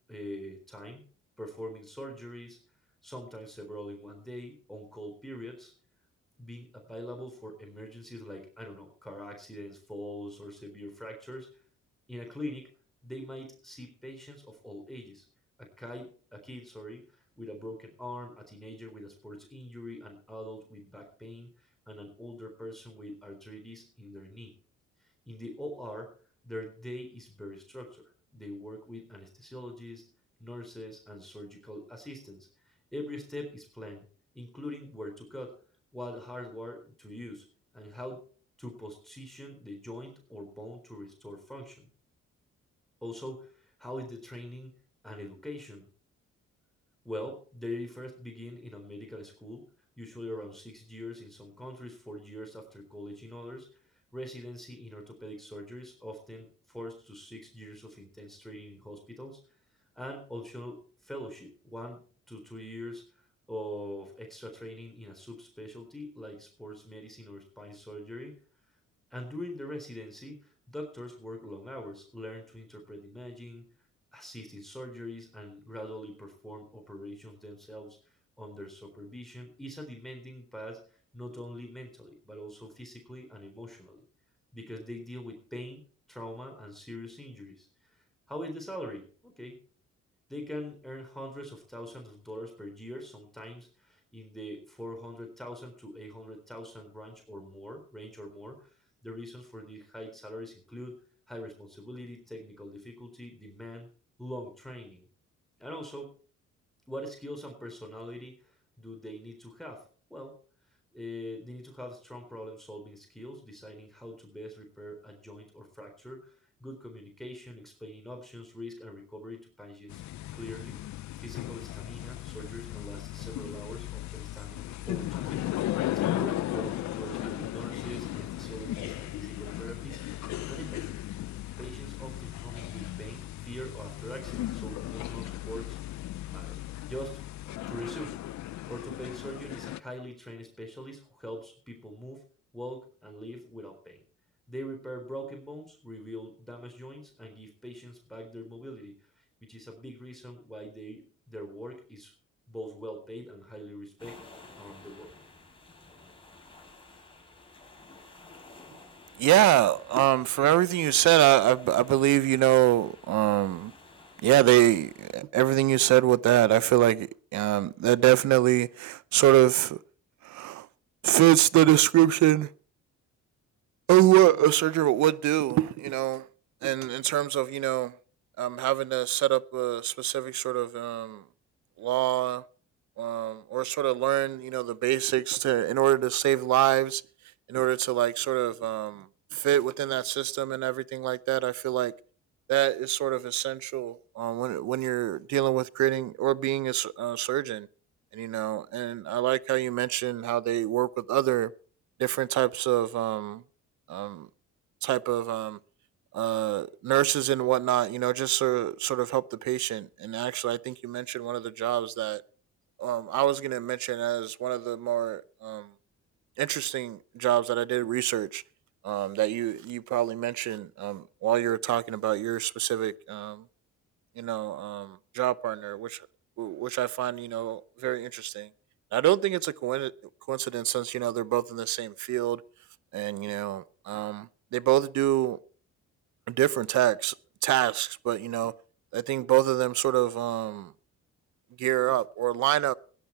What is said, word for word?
uh, time, performing surgeries, sometimes several in one day, on call periods, being available for emergencies like, I don't know, car accidents, falls, or severe fractures. In a clinic, they might see patients of all ages. A, ki- a kid, sorry, with a broken arm, a teenager with a sports injury, an adult with back pain, and an older person with arthritis in their knee. In the O R, their day is very structured. They work with anesthesiologists, nurses, and surgical assistants. Every step is planned, including where to cut, what hardware to use, and how to position the joint or bone to restore function. Also, how is the training and education? Well, they first begin in a medical school, usually around six years in some countries, four years after college in others. Residency in orthopedic surgeries, often four to six years of intense training in hospitals, and optional fellowship, one to two years of extra training in a subspecialty like sports medicine or spine surgery. And during the residency, doctors work long hours, learn to interpret imaging, assist in surgeries, and gradually perform operations themselves under supervision. Is a demanding path not only mentally, but also physically and emotionally, because they deal with pain, trauma, and serious injuries. How is the salary? Okay, they can earn hundreds of thousands of dollars per year, sometimes in the four hundred thousand to eight hundred thousand range or more, range or more. The reasons for these high salaries include high responsibility, technical difficulty, demand, long training, and also what skills and personality do they need to have? Well, uh, they need to have strong problem solving skills, deciding how to best repair a joint or fracture, good communication, explaining options, risk, and recovery to patients clearly, physical stamina, surgeries can last several hours, often standing over time, working closely with nurses, anesthesiologists, and physical therapists, and emotional. Patients often come in with pain, fear, or after accidents, so emotional support matter. Just to resume, orthopedic surgeon is a highly trained specialist who helps people move, walk, and live without pain. They repair broken bones, rebuild damaged joints, and give patients back their mobility, which is a big reason why they, their work is both well paid and highly respected around the world. Yeah, um, from everything you said, I, I, I believe you know, um, yeah, they everything you said with that, I feel like um, that definitely sort of fits the description of what a surgeon would do, you know, and in terms of you know, um, having to set up a specific sort of um, law, um, or sort of learn, you know, the basics to in order to save lives, in order to like sort of um, fit within that system and everything like that. I feel like that is sort of essential um, when when you're dealing with creating or being a, s- a surgeon. And you know, and I like how you mentioned how they work with other different types of um, um, type of um, uh, nurses and whatnot. You know, just sort sort of help the patient. And actually, I think you mentioned one of the jobs that um, I was going to mention as one of the more um, interesting jobs that I did research, um, that you you probably mentioned um, while you were talking about your specific um, you know um, job partner, which which I find you know very interesting. I don't think it's a coin- coincidence since you know they're both in the same field, and you know um, they both do different tax tasks, but you know I think both of them sort of um, gear up or line up.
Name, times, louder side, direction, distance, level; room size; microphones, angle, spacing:
voice 1, 0.1-1.0 1.4-2.6 3.0-5.7 6.4-11.5 12.1-12.7 13.0-15.3 15.6-24.5 25.0-26.1 26.4-28.0 28.3-30.1 30.4-34.0 34.3-35.5 35.9-37.5 37.7-38.2 38.6-41.9 43.0-44.7 45.0-45.9 47.0-49.7 50.0-53.7 54.1-59.4 60.0-68.4 69.1-73.7 74.1-78.0 78.4-80.8 81.1-84.0 84.5-89.6 90.3-98.7 99.0-101.0 101.3-103.9 104.2-105.1 105.6-106.1 106.9-109.9 110.1-110.4 110.9-120.0 120.3-131.0 131.6-135.8 136.3-136.6 136.9-137.2 137.7-142.3 142.5-144.0 144.5-152.1 152.5-154.2 154.5-155.1, left 1 dB, ahead, 3.8 m, -43 dB
sound 1, 119.9-139.8, left 14 dB, 70° left, 0.6 m, -36 dB
waves at cliffside resort beach, 154.0-165.2, left 3 dB, 15° left, 4.3 m, -53 dB
voice 2, 159.2-163.7 164.2-169.8 170.2-170.7 171.0-172.5 173.9-176.3 176.6-177.9 178.4-181.2 181.8-182.4 183.0-187.0 187.5-189.1 189.3-191.9 192.5-197.7 198.1-201.5 202.0-203.4 203.9-204.3 204.8-205.6 206.1-212.2 212.8-215.7 216.4-218.4 218.8-223.4 224.2-226.0 226.4-228.5 228.9-229.9 230.3-232.4 232.9-235.4 236.3-237.1 237.4-238.5 238.9-240.7 241.6-242.7, right 14 dB, 70° right, 0.6 m, -25 dB
17.0 x 10.5 x 4.5 m
cardioid pair, 90°, 30 cm